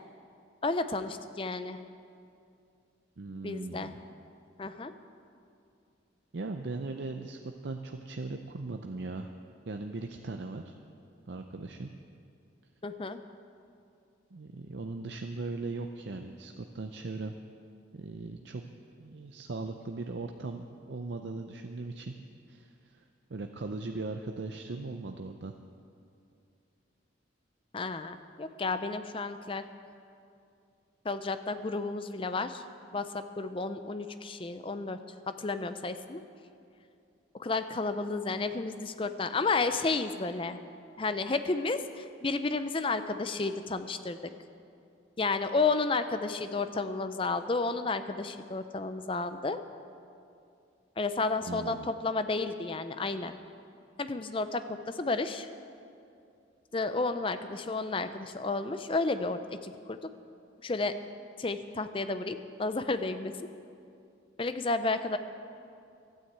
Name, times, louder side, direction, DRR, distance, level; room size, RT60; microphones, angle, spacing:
voice 1, 0.6-1.8 3.4-3.9 4.6-4.9 12.8-13.2 27.7-29.6 31.0-32.6 32.9-35.0 35.4-36.2 37.3-40.6 41.0-44.3 45.2-49.6 51.0-53.4 54.0-55.5 56.7-60.0 60.6-60.9 61.4-63.3 64.4-65.2, left 3 dB, 30° left, 10 dB, 0.5 m, -32 dB
voice 2, 3.2-4.0 6.3-7.4 7.6-9.3 9.7-10.7 11.3-11.9 14.3-17.3 17.9-18.6 19.0-22.1 22.5-23.0 23.3-25.5 51.4-51.9, right 3 dB, 65° right, 5 dB, 0.6 m, -39 dB
13.0 x 9.3 x 8.0 m, 2.5 s
head